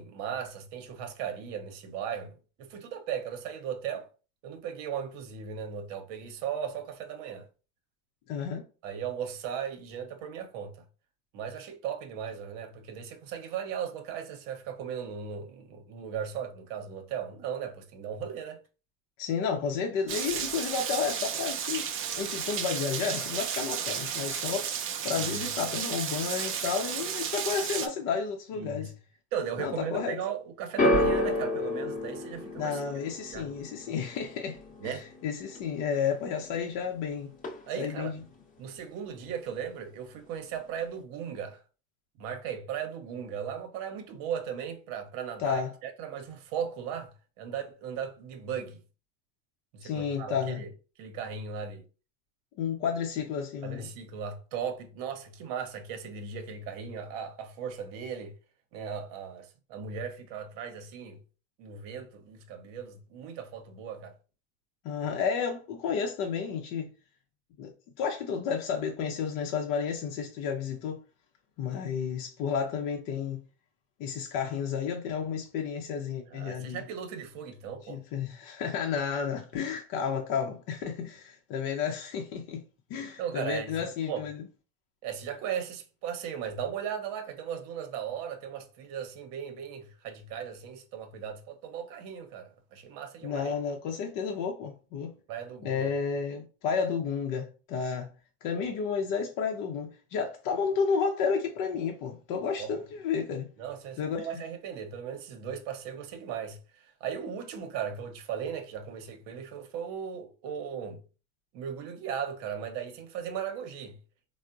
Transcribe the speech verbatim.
massas, tem churrascaria nesse bairro. Eu fui tudo a pé, cara. Eu saí do hotel, eu não peguei o all inclusive, né, no hotel, eu peguei só, só o café da manhã. Aham. Aí almoçar e janta por minha conta. Mas eu achei top demais, né? Porque daí você consegue variar os locais, né? Você vai ficar comendo num, num- num lugar só, no caso, no hotel? Não, né? Pô, você tem que dar um rolê, né? Sim, não, com certeza. E, inclusive, até é só para que a gente, quando vai viajar, não vai ficar no hotel, né? Mas só para visitar, pegar um banho e tal, e a gente vai conhecer na cidade os outros lugares. Isso. Então, daí eu Não, tá recomendo pegar correto. o café da manhã, né, cara? Pelo menos daí você já fica mais Não, esse já, sim, esse sim. né? Esse sim, é, pra já sair já bem. Aí, Sair bem cara, de. no segundo dia que eu lembro, eu fui conhecer a Praia do Gunga. Marca aí, Praia do Gunga. Lá é uma praia muito boa também pra, pra nadar, Tá, etcétera. Mas o foco lá é andar, andar de buggy. Não sei como é que sim, fala, tá. aquele, aquele carrinho lá de Um quadriciclo assim, um. quadriciclo lá, top. Nossa, que massa que é você dirigir aquele carrinho, a, a força dele, né? A, a, a mulher fica atrás assim, no vento, nos cabelos. Muita foto boa, cara. Ah, é, eu conheço também, a gente. Tu acha que tu deve saber conhecer os Lençóis Maranhenses? Não sei se tu já visitou, mas por lá também tem esses carrinhos aí. Eu tenho alguma experiênciazinha Ah, já você já é de, piloto de fogo então, de... pô. Não, não. Calma, calma. Também não é assim. Então, cara, Também é, não é assim, bom, mas... é, você já conhece esse passeio, mas dá uma olhada lá, cara. Tem umas dunas da hora, tem umas trilhas assim, bem, bem radicais, assim. Se tomar cuidado, você pode tomar o carrinho, cara. Achei massa demais. Não, não, com certeza eu vou, pô. Vou. Praia do Gunga. É, Praia do Gunga, tá. Caminho de Moisés, Praia do Gunga. Já tá montando um roteiro aqui pra mim, pô. Tô gostando Bom, de ver, cara. não, você, você Tô não vai se gostando. arrepender. Pelo menos esses dois passeios eu gostei demais. Aí o último, cara, que eu te falei, né, que já conversei com ele, foi, foi o, o mergulho guiado, cara. Mas daí tem que fazer Maragogi.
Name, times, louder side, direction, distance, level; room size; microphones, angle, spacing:
voice 1, 0.0-2.3 2.6-4.1 4.4-7.5 8.8-10.8 11.3-18.6 25.2-25.7 28.5-28.9 29.3-32.8 33.3-33.5 34.8-35.1 37.7-38.1 38.6-41.6 42.2-48.8 49.7-50.7 51.0-51.8 53.6-58.3 58.7-61.2 61.6-64.1 76.3-78.0 83.2-84.3 85.0-93.5 95.3-95.9 102.6-102.7 103.6-111.0 111.5-114.0, right 8 dB, 65° right, 0.8 m, -37 dB
voice 2, 8.3-8.7 19.2-21.9 22.2-24.7 25.0-28.9 29.6-30.2 32.6-37.3 37.8-38.2 45.4-45.7 49.8-50.6 52.6-53.9 64.8-66.9 67.6-71.0 71.6-73.4 74.0-76.8 77.8-82.6 82.9-84.4 93.2-95.1 95.6-98.1 98.4-103.5 104.0-104.4, left 6 dB, 60° left, 0.6 m, -31 dB
Rain, 20.1-27.9, right 8 dB, 35° right, 0.5 m, -33 dB
sound 1, 30.8-37.1 37.3-38.0 38.7-38.8, left 1 dB, 20° left, 0.8 m, -31 dB
3.4 x 2.1 x 2.5 m
hypercardioid pair, 85°, 37 cm